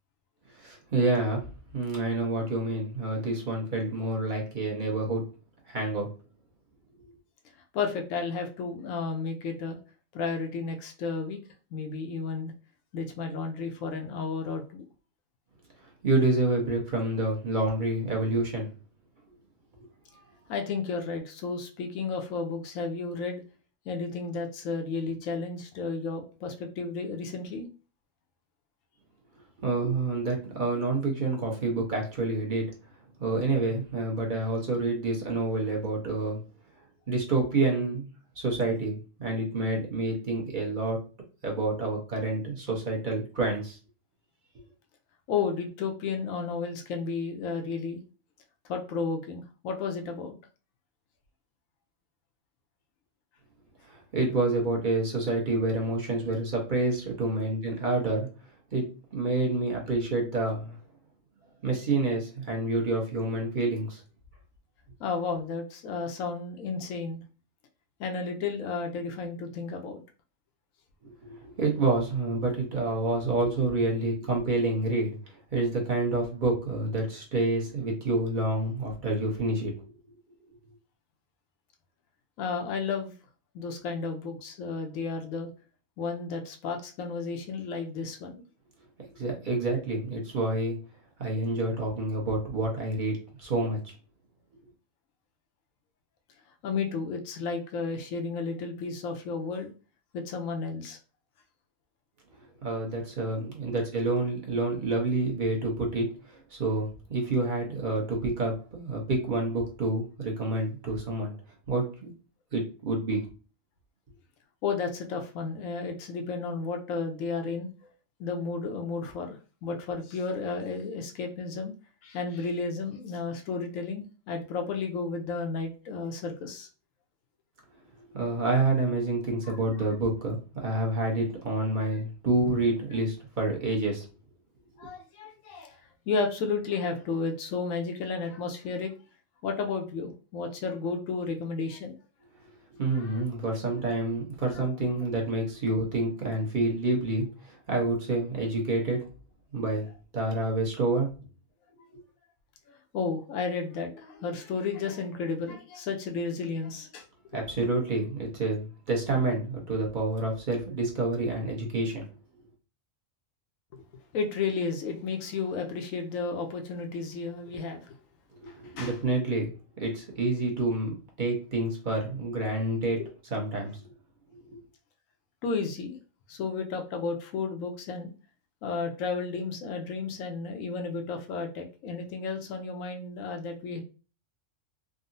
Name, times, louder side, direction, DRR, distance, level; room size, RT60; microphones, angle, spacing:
voice 1, 0.5-1.4 1.7-5.2 5.7-6.1 16.0-18.7 29.6-32.7 33.2-36.4 37.1-38.1 38.4-41.0 41.4-43.8 53.8-58.3 58.7-60.8 61.6-64.0 71.0-79.8 89.0-90.8 91.2-93.9 102.6-111.3 111.7-112.1 112.5-113.2 128.1-134.0 142.7-149.0 149.5-149.9 150.1-151.1 157.3-162.1 168.4-169.5 169.8-173.0 173.3-173.8 174.5-174.6, right 2 dB, 45° right, -1 dB, 0.8 m, -28 dB
voice 2, 7.7-9.8 10.1-11.4 11.7-12.5 12.9-14.8 20.5-23.4 23.9-27.7 45.3-48.0 48.7-50.3 65.0-67.2 68.0-70.0 82.4-83.1 83.5-85.5 86.0-88.4 96.6-99.7 100.1-101.0 114.6-117.7 118.2-121.7 122.0-126.7 129.4-129.6 131.8-131.9 134.8-138.9 139.4-141.9 142.9-143.2 152.7-157.0 163.9-167.9 168.4-169.0 172.9-173.1 175.4-176.0 176.3-178.1 178.6-183.8, left 4 dB, 85° left, 4 dB, 1.0 m, -33 dB
3.6 x 2.0 x 2.5 m, 0.36 s
omnidirectional pair, 1.3 m